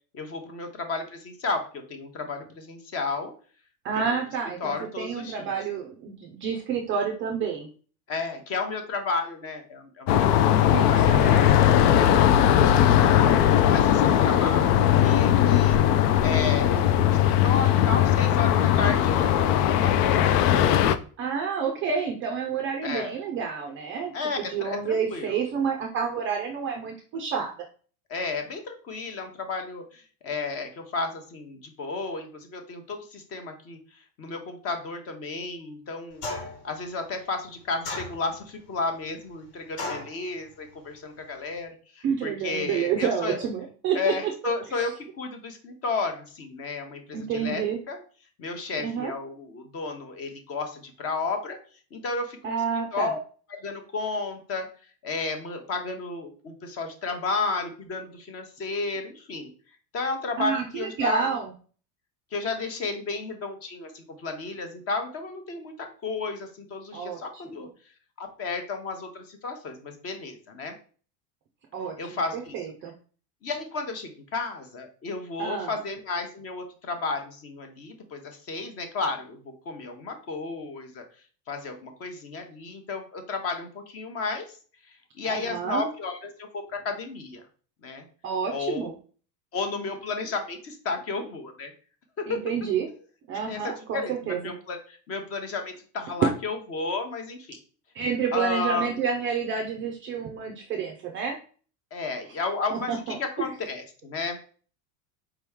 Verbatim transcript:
Eu vou para o meu trabalho presencial, porque eu tenho um trabalho presencial, que eu vou Ah, para o tá, então escritório você todos tem um os dias. trabalho de de escritório também. É, que é o meu trabalho, né, é o é o meu trabalho que eu faço home mas esse é um trabalho que, eh, eu vou para o escritório, tal, seis horas da tarde eu volto. Ah, ok, então é um horário É. bem legal, né, tipo É, é de tra é onze às tranquilo. seis uma a carga horária não é muito puxada. É, é bem tranquilo, é um trabalho, eh, que eu faço, assim, de boa, inclusive eu tenho todo o sistema aqui no meu computador também, então, às vezes eu até faço de casa, chego lá, só fico lá mesmo entregando beleza e conversando com a galera, Entregando porque eu beleza, sou ótimo. é, sou sou eu que cuido do escritório, assim, né, é uma empresa de Entendi. elétrica, meu chefe Aham. é o o dono, ele gosta de ir pra obra, então eu fico no Ah, escritório tá. pagando conta, eh, man pagando o pessoal de trabalho, cuidando do financeiro, enfim. Então é um trabalho Ah, que que eu já legal. que eu já deixei ele bem redondinho, assim, com planilhas e tal, então eu não tenho muita coisa, assim, todos os dias, só quando Ótimo. aperta umas outras situações, mas beleza, né. Eu Ótimo, faço isso. perfeito. E aí quando eu chego em casa, eu vou Hã. fazer mais o meu outro trabalhozinho ali, depois das seis, né, claro, eu vou comer alguma coisa, fazer alguma coisinha ali, então eu trabalho um pouquinho mais, e aí às Aham. nove horas eu vou pra academia, né, ou Ótimo. ou no meu planejamento está que eu vou, né. Entendi. Que tem essa Aham, com diferença, mas certeza. meu plane meu planejamento tá lá que eu vou, mas enfim. Entre o Hã planejamento e a realidade existe uma diferença, né. É, e ao ao mas o que que acontece, né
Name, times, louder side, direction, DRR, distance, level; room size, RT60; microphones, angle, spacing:
voice 1, 0.1-3.3 4.0-4.1 4.6-5.6 8.1-11.0 11.3-15.8 16.2-20.4 20.8-21.0 22.8-23.1 24.1-25.4 28.1-36.2 36.6-43.4 43.9-48.0 48.4-51.6 51.9-53.2 53.5-54.7 55.0-59.5 59.9-61.3 62.3-67.7 68.2-70.7 72.0-72.7 73.4-81.0 81.5-84.6 84.9-87.4 87.8-88.0 88.5-88.9 89.5-91.7 92.2-92.4 93.3-97.6 98.3-98.9 101.9-104.4, left 3 dB, 30° left, 6 dB, 0.7 m, -33 dB
voice 2, 3.8-7.7 10.5-11.4 21.2-27.5 42.0-44.1 44.7-44.9 47.1-47.8 48.8-49.1 52.4-53.1 60.4-61.5 66.9-67.7 71.7-72.9 75.4-75.7 85.2-85.9 88.2-88.9 92.3-92.9 93.3-94.4 97.9-101.4 102.7-103.5, right 6 dB, 30° right, 2 dB, 0.4 m, -29 dB
sound 1, 10.1-21.0, left 10 dB, 75° left, 0.6 m, -19 dB
sound 2, 36.2-36.7 37.8-38.5 39.8-40.2, left 2 dB, 50° left, 1.4 m, -34 dB
4.5 x 3.0 x 3.4 m, 0.40 s
supercardioid pair, 150°, 47 cm